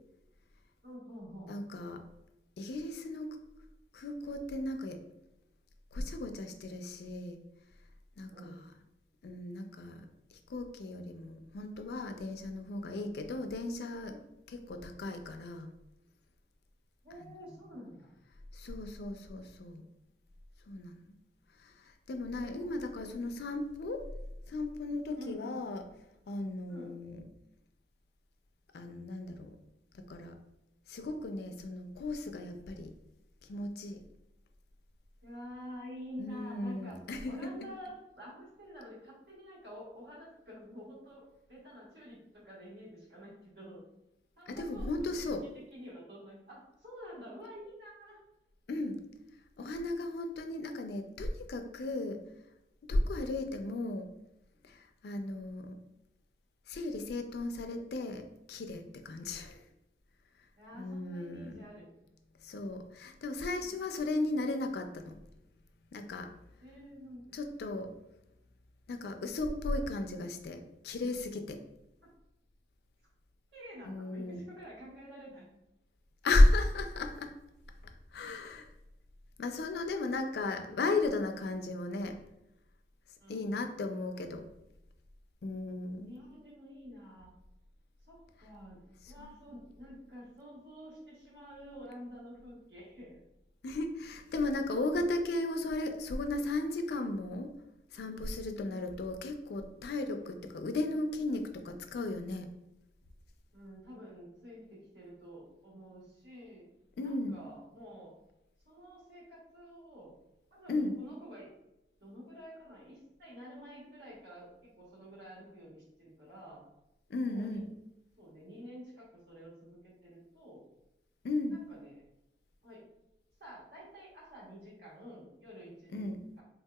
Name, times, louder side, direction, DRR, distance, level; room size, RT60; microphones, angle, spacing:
voice 1, 0.8-1.6 8.3-8.6 17.0-18.1 22.3-23.3 25.2-25.6 26.7-27.0 35.2-37.0 37.2-43.8 44.4-48.2 53.2-53.5 59.2-59.6 60.6-61.8 63.3-63.8 66.6-67.4 72.0-72.1 73.5-75.5 83.2-83.6 86.0-87.3 88.1-88.8 89.1-93.2 98.5-99.0 100.1-100.3 103.5-106.7 107.0-108.1 108.6-110.2 110.5-111.5 112.0-116.7 117.2-117.6 118.2-120.6 121.5-122.0 122.6-122.8 123.4-126.0, equal, 75° right, -6 dB, 1.4 m, -49 dB
voice 2, 1.5-2.0 2.6-3.4 3.9-5.0 5.9-7.4 8.2-8.3 9.2-10.0 10.5-15.7 18.5-19.9 20.7-21.1 21.6-21.7 22.1-24.1 24.5-25.8 26.3-27.2 28.7-29.6 29.9-30.3 30.9-32.9 33.5-34.0 36.2-37.5 44.5-45.4 48.7-49.0 49.6-52.2 52.9-54.1 54.7-55.7 56.7-59.6 60.8-61.6 62.4-65.2 65.9-66.3 67.3-67.9 68.9-71.6 73.9-74.4 76.2-77.3 78.1-78.7 79.4-82.2 83.3-84.4 85.4-86.1 89.2-89.3 93.6-97.5 97.9-102.5 107.0-107.4 110.7-110.9 117.1-117.7 121.2-121.6 125.9-126.2, left 2 dB, 65° left, 6 dB, 0.4 m, -35 dB
3.6 x 2.7 x 2.3 m, 0.89 s
head